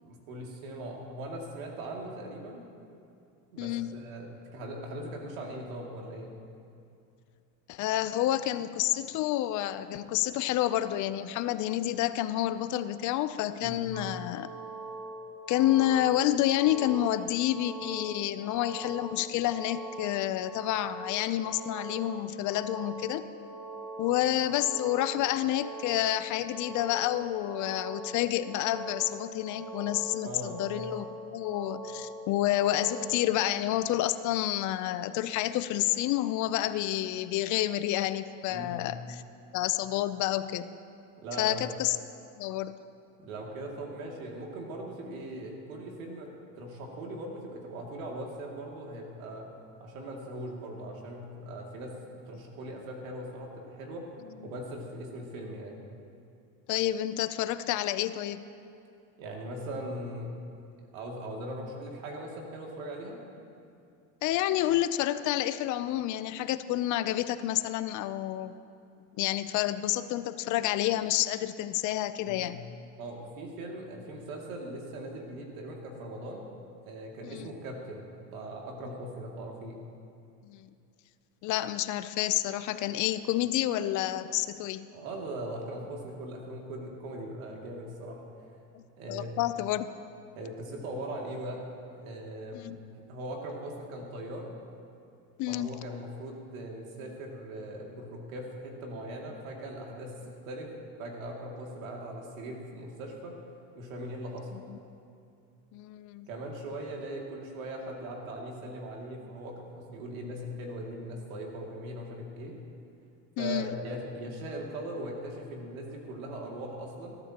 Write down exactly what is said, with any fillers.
والسينما وانا سمعت عنه تقريبا، بس مم. آه، حد- حضرتك كانت ماشيه عن ايه طب ولا ايه؟ آه هو كان قصته آه، كان قصته حلوة برضو. يعني محمد هنيدي ده كان هو البطل بتاعه. فكان مم. آه، كان آه، والده يعني كان موديه بي- ان هو يحل مشكلة هناك آه، تبع يعني مصنع ليهم في بلدهم وكده. وبس وراح بقى هناك آه، حياة جديدة بقى و- واتفاجئ بقى بعصابات هناك وناس اه. متصدرين له و- و- وأذوه كتير بقى. يعني هو طول أصلا آه، طول حياته في الصين وهو بقى بي- بيغامر يعني في مم. في عصابات بقى وكده. لا فكانت لا. قصة برضه. لو كده طب ماشي، ممكن برضو تبقي كل فيلم ترشحولي برضو تبقي تبعتولي على الواتساب برضو، هيبقى عشان ما انساهوش برضو، عشان بتبقى في ناس بترشحولي افلام حلوه الصراحه بتبقى حلوه وبنسى الف- اسم الفيلم يعني. طيب انت اتفرجت على ايه طيب؟ يعني مثلا عاوز عاوز انا ارشح لك حاجه مثلا حلوه اتفرج عليها. آه، يعني قول لي اتفرجت على ايه في العموم. يعني حاجة تكون عجبتك مثلا، او يعني اتفرج- اتبسطت وانت بتتفرج عليها مش قادر تنساها كده يعني. مم. اه في فيلم في مسلسل لسه نازل جديد تقريبا كان في رمضان، آه كان اسمه الكابتن بتاع اكرم حسني لو تعرفيه. مم. لا مش عارفاه الصراحة. كان ايه، كوميدي ولا قصته ايه؟ اه ده ده اكرم حسني كل افلامه كود- كوميدي بيبقى جامد الصراحه. آه، توقعت برضه. يعني قصته عبارة عن ايه بقى؟ آه مم. هو أكرم حسني كان طيار، مم. فهو كان المفروض مسافر آه، بالركاب في حتة معينة، فجأة الأحداث تختلف، فجأة أكرم حسني بقى قاعد على السرير في المستشفى مش فاهمين ايه اللي حصل. مم. كمان شوية الاقي كل شوية حد يعدي عليه يسلم عليه، فهو أكرم حسني يقول ايه الناس الحلوة دي، الناس طيبة وجميلة ومش عارف ايه. مم. فيشاء القدر ويكتشف ان الناس دي كلها أرواح أصلا.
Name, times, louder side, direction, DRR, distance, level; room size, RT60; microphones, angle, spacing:
voice 1, 0.0-2.7 3.5-6.3 13.6-13.9 30.2-30.6 38.5-38.8 41.2-41.6 43.2-46.3 46.6-49.5 49.8-54.1 54.4-55.9 59.2-60.3 60.9-63.2 72.2-72.5 73.0-76.5 76.8-79.8 84.9-88.2 89.0-89.3 90.4-91.7 92.0-92.6 92.9-94.5 95.5-100.7 101.0-103.3 103.7-104.5 106.3-112.5 113.4-117.2, right 1 dB, 85° right, 0 dB, 2.6 m, -40 dB
voice 2, 3.6-4.0 7.7-14.5 15.5-23.3 24.0-39.2 39.5-40.7 41.4-42.0 42.4-42.8 56.7-58.4 64.2-68.6 69.2-72.6 77.2-77.5 80.4-80.7 81.4-84.9 88.7-88.8 89.1-89.9 92.5-92.8 95.4-95.8 104.5-104.8 105.7-106.3 113.4-113.7, left 13 dB, 50° left, 13 dB, 0.6 m, -29 dB
sound 1, 13.9-33.1, right 2 dB, 55° right, 3.4 m, -42 dB
21.5 x 12.5 x 3.0 m, 2.5 s
supercardioid pair, 110°, 40 cm